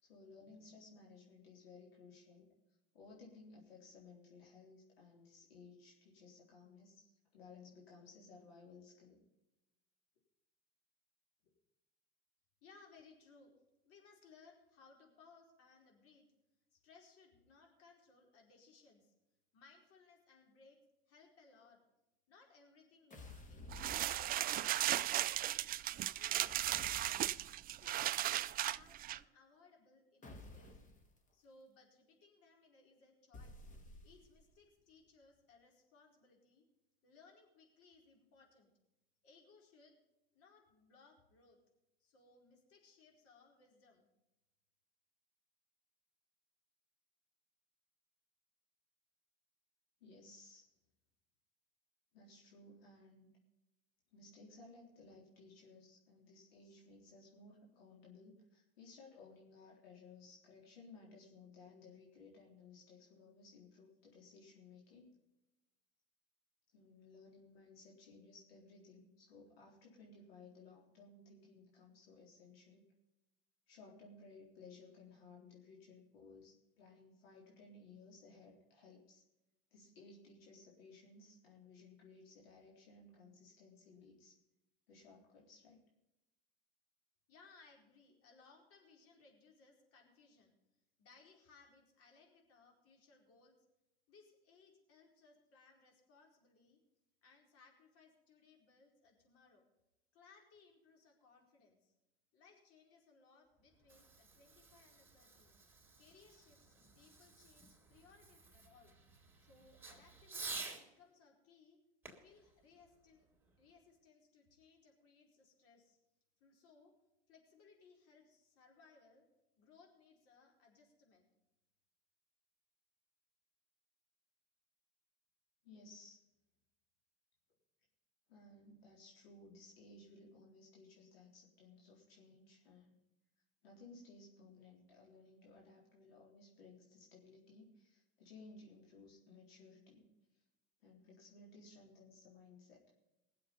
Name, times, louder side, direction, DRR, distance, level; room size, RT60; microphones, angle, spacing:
voice 1, 0.0-2.5 2.9-9.2 50.0-50.7 52.1-53.3 54.1-65.1 66.7-72.8 73.7-79.2 79.7-84.4 84.9-85.8 125.6-126.2 128.3-133.0 133.6-140.1 140.8-142.8, left 3 dB, 80° left, -2 dB, 3.9 m, -59 dB
voice 2, 12.6-13.5 13.8-16.3 16.7-19.1 19.5-20.8 21.1-21.8 22.3-24.4 24.7-25.7 25.9-27.2 27.7-30.8 31.3-33.6 34.0-36.6 37.0-38.7 39.2-40.0 40.3-41.6 42.0-44.1 87.3-90.5 91.0-93.5 94.1-96.8 97.2-99.6 100.1-101.9 102.3-105.5 106.0-108.9 109.4-111.8 112.2-113.3 113.6-116.0 116.4-116.9 117.3-119.2 119.6-121.3, left 4 dB, 50° left, 1 dB, 4.6 m, -65 dB
sound 1, 23.1-24.7 26.1-27.7 30.2-31.1 33.3-34.4, left 2 dB, 25° left, 2.0 m, -53 dB
sound 2, 23.7-29.2, right 13 dB, 30° right, 0.4 m, -36 dB
Fireworks, 103.6-110.9 112.0-113.7, right 3 dB, 5° right, 3.7 m, -52 dB
20.5 x 7.7 x 5.4 m, 0.96 s
hypercardioid pair, 95°, 29 cm